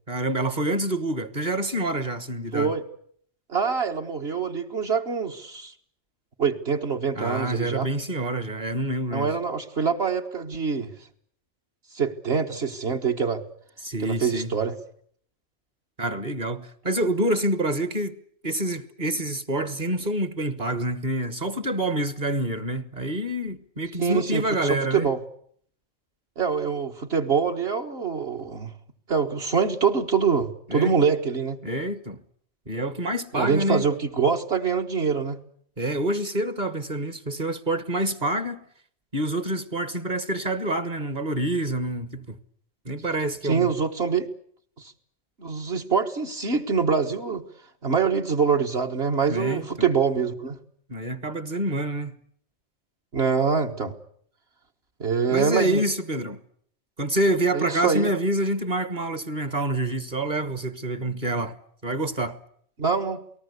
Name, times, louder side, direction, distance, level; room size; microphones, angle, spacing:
voice 1, 0.1-2.7 7.1-9.3 13.8-14.5 16.0-18.2 18.4-25.1 30.7-30.9 31.6-32.2 32.7-33.8 35.8-38.6 39.1-42.4 42.8-43.7 49.3-49.7 50.9-52.1 55.3-56.4 57.0-61.5 61.8-62.4, right 1 dB, 40° right, 1.3 m, -27 dB
voice 2, 3.5-5.7 6.4-7.9 9.1-10.9 11.9-13.4 14.0-14.7 24.0-25.2 26.4-28.7 29.1-31.6 33.3-35.4 43.4-44.3 44.8-44.9 45.4-47.4 47.8-50.6 53.1-53.9 55.0-55.8 57.5-58.1 62.8-63.2, right 6 dB, 55° right, 1.8 m, -24 dB
28.5 x 19.0 x 8.2 m
omnidirectional pair, 1.3 m